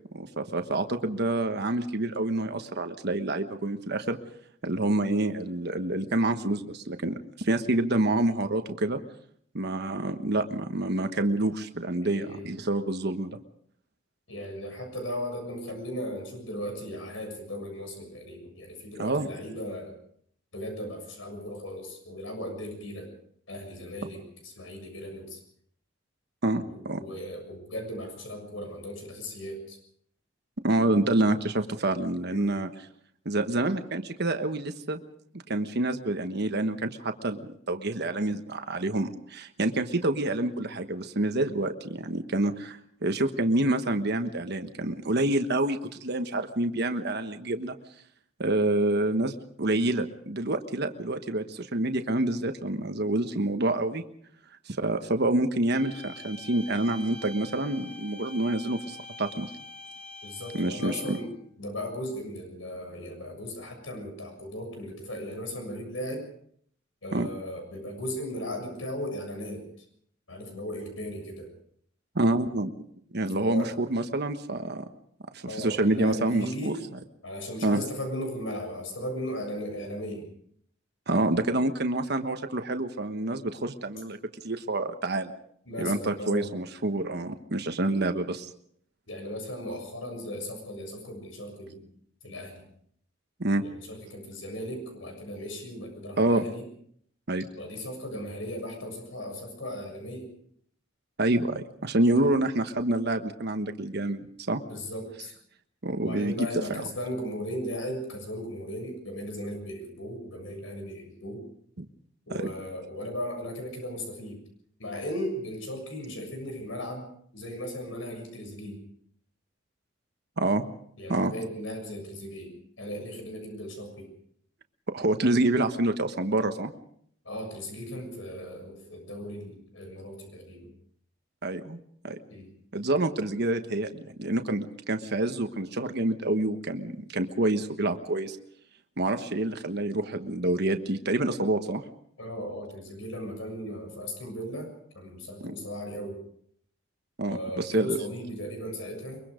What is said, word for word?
ف ف فأعتقد ده عامل كبير أوي إنه يأثّر على تلاقي اللعيبة جُم في الآخر اللي هم إيه، ال ال اللي كان معاهم فلوس بس، لكن في ناس كتير جدًا معاهم مهارات وكده ما لأ، ما ما ما كمّلوش في الأندية إمم. بسبب الظلم ده. يعني حتى ده وده اللي مخلّينا نشوف دلوقتي عاهات في الدوري المصري تقريبًا، يعني في دلوقتي آه، لعيبة بجد ما بيعرفوش يلعبوا كورة خالص، وبيلعبوا أندية كبيرة، أهلي، زمالك، إسماعيلي، بيراميدز، آه، آه، و وبجد ما بيعرفوش يلعبوا كورة، ما عندهمش الأساسيات. آه، ده اللي أنا اكتشفته فعلًا، لإن ز زمان ما كانش كده أوي لسه، كان في ناس ب يعني إيه، لإن ما كانش حتى التوجيه الإعلامي ز عليهم يعني كان في توجيه إعلامي وكل حاجة، بس مش زي دلوقتي، يعني كانوا شوف كان مين مثلًا بيعمل إعلان، كان قليل أوي كنت تلاقي مش عارف مين بيعمل إعلان للجبنة، آآ، ناس قليلة، دلوقتي لأ، دلوقتي بقت السوشيال ميديا كمان بالذات لمّا زوّدت الموضوع أوي، ف فبقوا ممكن يعمل خ خمسين إعلان عن منتج مثلًا، مجرد إن هو ينزّلهم في الصفحة بتاعته مثلًا، بالضبط، ما مش ده مش أصلًا ده بقى جزء من ال يعني بقى جزء حتى من التعاقدات والاتفاق، يعني مثلًا لمّا لاعب آه، آآ بيبقى جزء من العقد بتاعه إعلانات، عارف اللي هو إجباري كده، آه، آه، يعني لو هو فهو مشهور مثلًا ف ففي آه، السوشيال ميديا اللاعب مثلًا مشهور بييجي ف علشان مش آه، هاستفاد منه في الملعب، هاستفاد منه إعلان إعلاميًا. آه، ده كده ممكن مثلًا هو شكله حلو فالناس بتخش تعمل له لايكات كتير فتعالَ، يبقى أنت مثلًا، كويس ومشهور آه، مش عشان اللعبة بس. يعني مثلًا مؤخرًا زي صفقة زي صفقة بن شرقي في الأهلي، إمم، يعني بن شرقي كان في الزمالك وبعد كده مشي وبعد كده راح آه، الأهلي، أيوه، فدي صفقة جماهيرية بحتة وصفقة صفقة إعلامية. أيوه، أيوه، عشان يقولوا إن إحنا خدنا اللاعب اللي كان عندك الجامد صح؟ بالضبط. وبعدين وبيجيب بقى هتبقى تفاعل. كسبان جمهورين، لاعب كسبان جمهورين، جماهير الزمالك بيحبوه وجماهير الأهلي بيحبوه، و... أيوه، وأنا بقى أنا كده كده مستفيد، مع إن بن شرقي مش هيفيدني في الملعب زي مثلا ما أنا هجيب تريزيجيه. آه، يعني أنا آه، جايب لاعب زي تريزيجيه، أنا إيه اللي يخليني أجيب بن شرقي؟ هو تريزيجيه بيلعب فين دلوقتي أصلًا برّه صح؟ أه تريزيجيه كان في في الدوري الإماراتي تقريبا. أيوه، أيوه. مم. اتظلم تريزيجيه ده يتهيأ لي يعني، لإنه كان كان في عزّه وكان اتشهر جامد أوي وكان كان كويس وبيلعب كويس، ما أعرفش إيه اللي خلّاه يروح الدوريات دي، تقريبًا إصابات صح؟ اه اه تريزيجيه لما كان في استون فيلا كان بصراحة كان إمم، مستواه عالي قوي، آه، بس هي وجاله الإص صليبي تقريبا ساعتها.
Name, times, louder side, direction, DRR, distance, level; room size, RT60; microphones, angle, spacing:
voice 1, 0.1-4.2 4.6-9.0 9.5-13.4 19.0-19.3 26.4-27.0 30.6-32.7 33.2-35.0 35.5-47.7 48.4-54.0 54.7-59.5 60.5-61.2 67.1-67.3 72.1-72.7 73.1-74.8 75.3-76.7 77.6-77.8 81.1-84.2 84.4-85.3 85.8-88.5 93.4-93.6 96.2-96.5 97.3-97.5 101.2-104.6 105.8-106.5 111.8-111.9 120.4-120.6 121.1-121.3 124.9-126.7 131.4-131.8 132.0-132.2 132.7-138.4 139.0-141.8 145.4-145.5 147.2-148.0, right 2 dB, 55° right, 7 dB, 1.3 m, -27 dB
voice 2, 12.0-12.5 14.3-19.9 20.5-23.1 23.5-25.4 26.6-29.8 32.3-32.6 60.2-61.3 61.6-66.3 67.0-69.9 70.3-71.5 73.3-73.7 75.5-76.8 77.2-80.3 85.7-86.5 89.1-91.9 92.2-92.7 93.6-96.6 97.6-100.3 102.1-102.3 104.7-105.3 106.0-111.4 112.3-114.4 114.8-117.1 117.3-118.8 121.0-124.1 127.2-130.7 132.3-132.5 142.2-144.7 144.9-146.2 147.3-149.2, equal, 80° left, 4 dB, 7.1 m, -37 dB
sound 1, 55.7-61.4, left 2 dB, 5° left, 2.6 m, -45 dB
23.0 x 23.0 x 5.1 m, 0.66 s
head